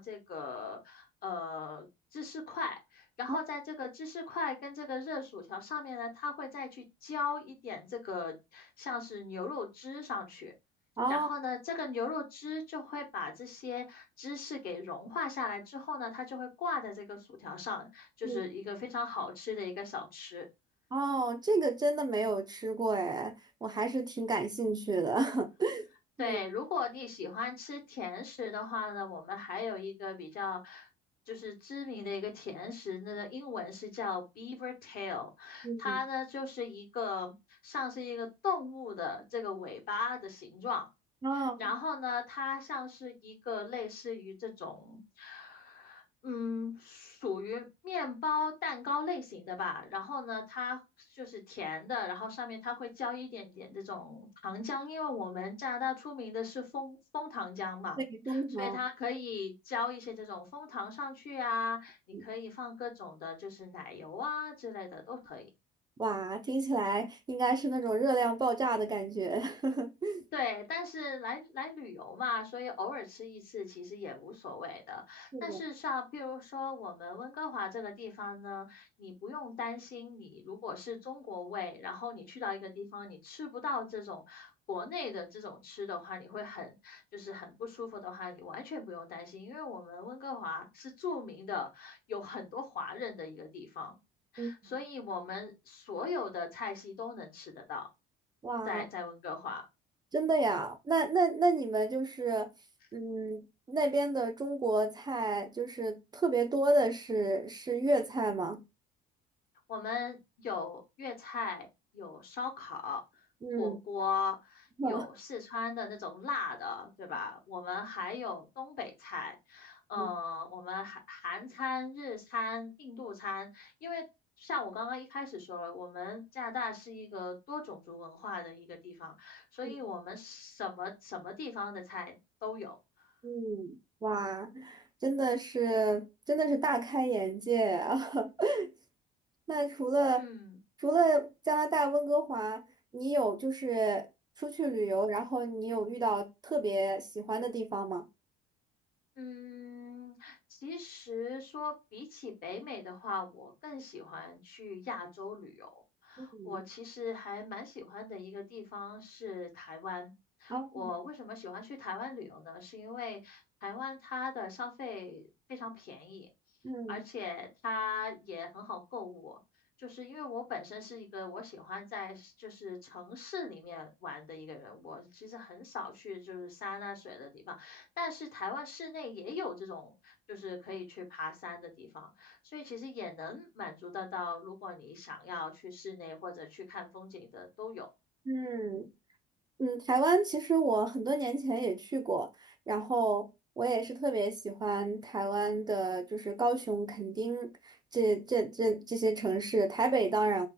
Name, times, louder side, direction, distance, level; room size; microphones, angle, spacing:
voice 1, 0.0-1.9 2.1-10.5 11.1-20.5 26.2-30.9 31.3-40.9 41.3-50.8 51.1-58.0 58.3-65.5 70.3-94.0 94.3-97.8 98.6-99.6 109.7-111.7 111.9-113.0 113.6-124.0 124.4-132.8 140.2-140.6 149.2-160.1 160.4-166.3 166.9-169.4 169.8-187.9, left 5 dB, 55° left, 1.0 m, -39 dB
voice 2, 11.0-11.3 18.2-18.4 20.9-23.3 23.6-25.9 26.2-26.4 35.6-36.0 41.2-41.7 58.3-58.8 62.1-62.2 66.0-70.2 75.3-75.6 94.4-94.5 98.4-98.8 100.1-102.5 102.9-108.6 113.4-113.8 114.8-115.1 120.0-120.1 129.6-129.8 133.2-138.7 139.5-140.2 140.8-142.6 142.9-144.1 144.4-148.0 156.2-156.6 160.5-160.9 166.6-167.0 188.3-188.9 189.6-193.3 193.6-200.5, right 3 dB, 20° right, 0.4 m, -31 dB
2.6 x 2.0 x 3.7 m
cardioid pair, 100°, 19 cm